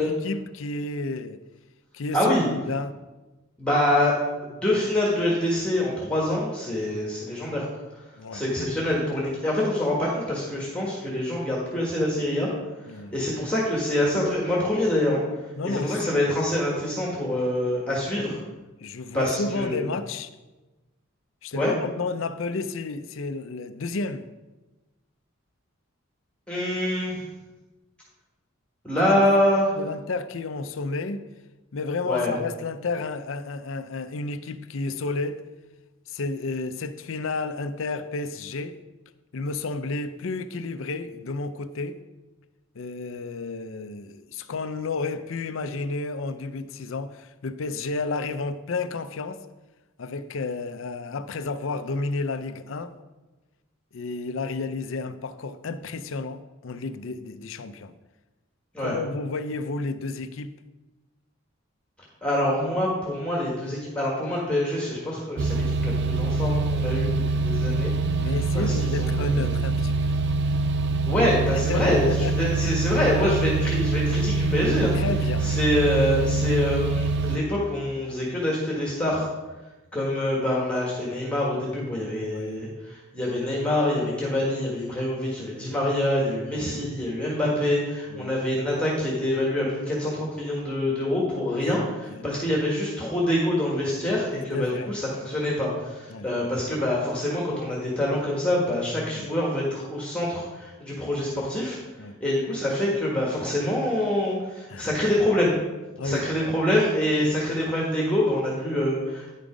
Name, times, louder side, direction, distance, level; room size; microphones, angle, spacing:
voice 1, 0.0-1.4 1.9-2.9 8.2-8.5 12.9-13.2 15.6-16.4 18.8-20.3 21.4-24.3 29.0-29.2 29.8-31.2 31.7-35.4 36.1-38.8 39.3-42.0 42.7-49.4 50.0-52.9 53.9-57.9 58.8-60.5 68.2-70.2 71.5-72.8 74.9-75.5 82.1-82.7 86.5-87.0 88.1-88.4 92.1-92.4 94.5-94.9 96.1-96.3 99.0-99.3 102.0-102.2 104.7-104.9 106.0-106.3, left 3 dB, 70° left, 0.5 m, -31 dB
voice 2, 2.1-2.5 3.6-4.1 4.4-7.7 8.3-12.5 13.1-15.2 15.6-18.4 19.1-19.8 21.5-21.7 26.5-27.2 28.8-29.8 32.0-32.3 58.7-59.0 62.2-67.9 68.5-69.6 71.0-74.9 75.4-79.3 79.9-101.8 102.2-105.5 106.0-109.3, left 1 dB, 5° left, 1.6 m, -25 dB
sound 1, 65.4-77.4, right 3 dB, 55° right, 0.5 m, -25 dB
9.9 x 5.3 x 5.0 m
head